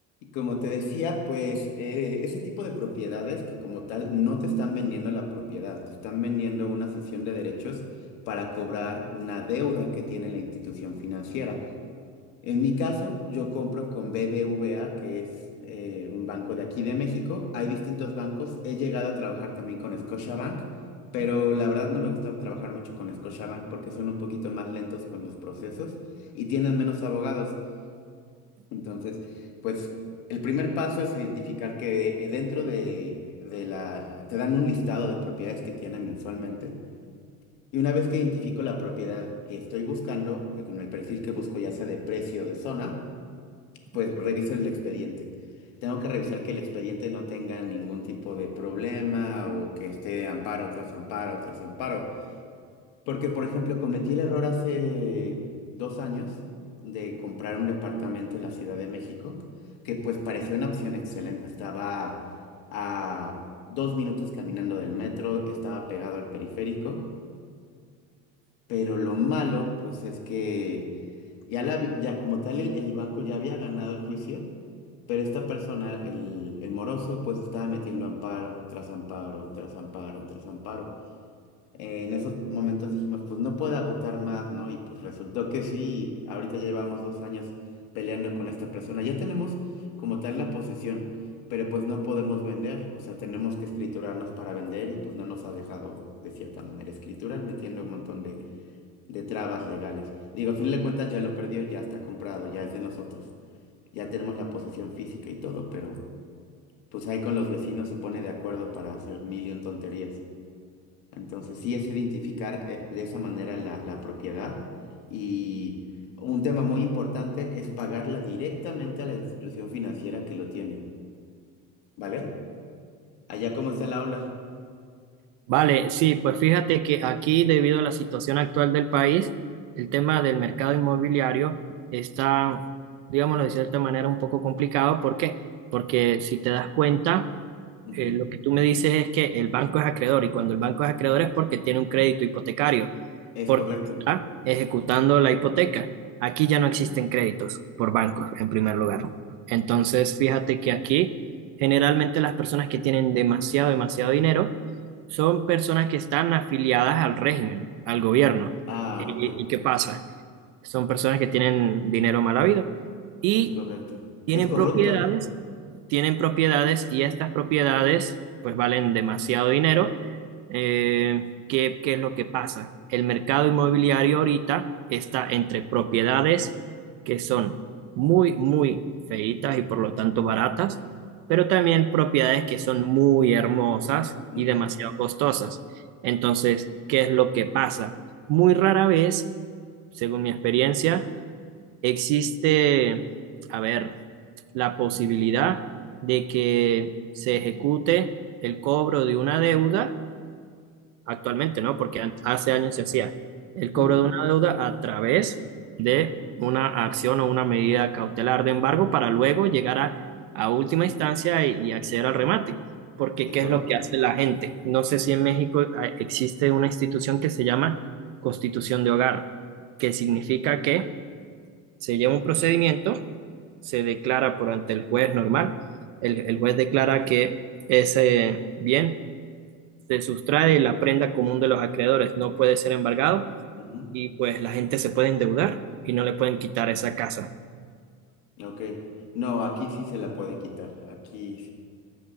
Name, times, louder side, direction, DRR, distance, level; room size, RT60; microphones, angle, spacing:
voice 1, 0.3-7.8 8.3-11.6 12.4-15.3 15.6-20.7 21.1-26.0 26.3-27.5 28.7-29.9 30.3-36.8 37.7-43.0 43.9-45.3 45.8-52.1 53.1-55.4 55.7-56.4 56.8-59.4 59.8-62.2 62.7-63.4 63.7-67.0 68.7-70.9 71.5-74.5 75.1-80.9 81.7-87.5 87.9-89.6 90.0-91.1 91.5-98.4 99.1-100.1 100.3-103.2 103.9-106.0 106.9-110.2 111.1-114.6 115.1-115.8 116.2-120.8 122.0-122.3 123.3-124.3 137.8-138.2 143.4-143.8 158.7-159.4 163.4-164.1 164.3-165.0 184.3-184.6 203.7-204.0 213.3-213.6 233.6-233.9 238.4-238.8 239.1-241.5, left 4 dB, 70° left, 3 dB, 1.7 m, -31 dB
voice 2, 125.5-129.3 129.8-131.6 131.9-132.6 133.1-135.3 135.7-137.3 137.9-142.9 143.5-143.6 144.1-145.9 146.2-149.1 149.5-151.1 151.6-154.5 155.1-158.5 159.0-160.0 160.6-162.7 163.2-163.5 164.3-165.2 165.9-168.1 168.4-169.9 170.5-176.5 177.1-177.6 178.0-178.8 179.1-180.8 181.3-185.6 186.0-187.9 188.3-189.2 190.0-191.0 191.8-193.0 193.5-193.9 194.5-195.6 196.0-198.1 198.4-199.9 201.1-203.1 203.6-205.4 205.8-209.9 210.3-212.6 213.0-217.8 218.2-219.2 219.8-220.9 221.8-223.0 223.7-225.5 226.0-227.4 227.7-229.0 229.9-233.2 233.9-237.3, right 12 dB, 75° right, 14 dB, 0.6 m, -23 dB
13.5 x 5.1 x 8.3 m, 2.1 s
cardioid pair, 180°, 32 cm